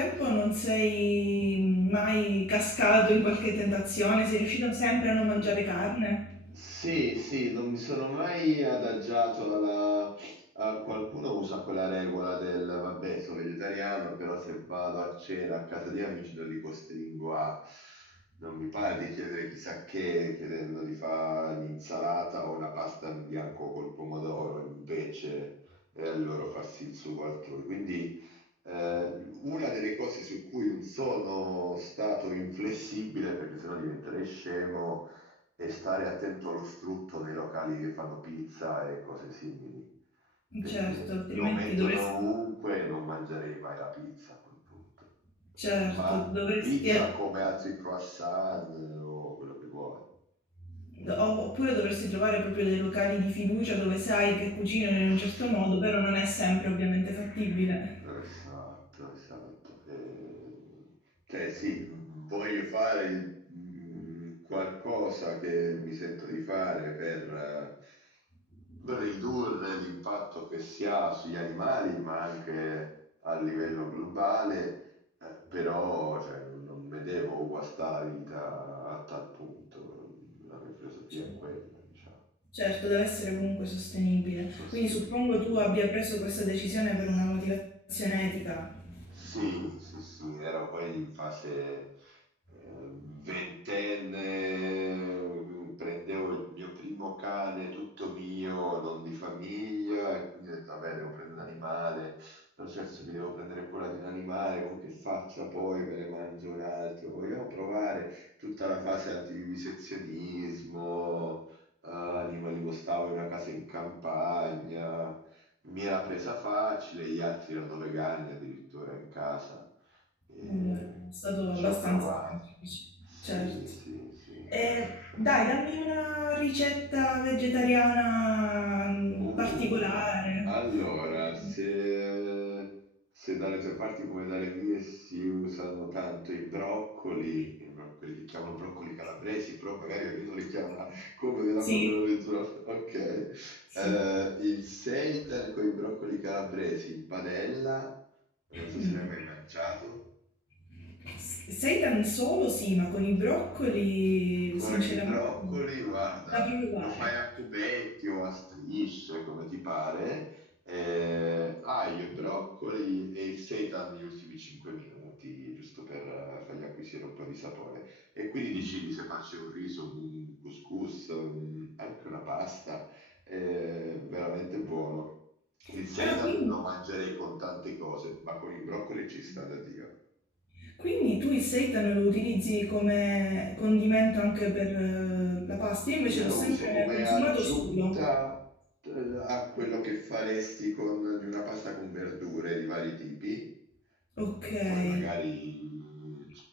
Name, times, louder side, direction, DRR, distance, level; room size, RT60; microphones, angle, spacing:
voice 1, 0.0-6.3 40.5-42.0 45.6-47.1 51.0-58.3 81.2-81.3 82.5-87.6 87.9-89.3 120.4-122.4 122.6-122.8 123.2-123.5 124.5-130.6 131.4-131.5 141.7-141.9 143.8-143.9 148.5-149.1 150.8-155.6 156.3-157.1 176.0-176.5 180.6-188.0 194.2-195.1, left 1 dB, 50° left, -7 dB, 1.9 m, -29 dB
voice 2, 6.5-25.5 26.0-39.8 40.6-44.5 45.9-46.3 46.6-50.0 55.1-55.5 58.0-60.6 61.3-67.9 68.8-72.9 73.2-74.7 75.2-80.1 80.4-82.1 84.5-85.4 89.1-92.2 92.5-111.4 111.8-115.1 115.6-119.6 120.3-121.0 121.5-122.3 123.1-124.5 125.1-125.3 129.2-130.0 130.4-132.7 133.2-147.9 148.5-150.0 151.6-151.7 154.5-156.5 156.7-160.2 160.7-175.1 175.7-179.9 186.0-188.3 188.8-193.4 194.7-196.4, equal, 55° right, -2 dB, 2.3 m, -35 dB
9.7 x 6.0 x 3.3 m, 0.67 s
head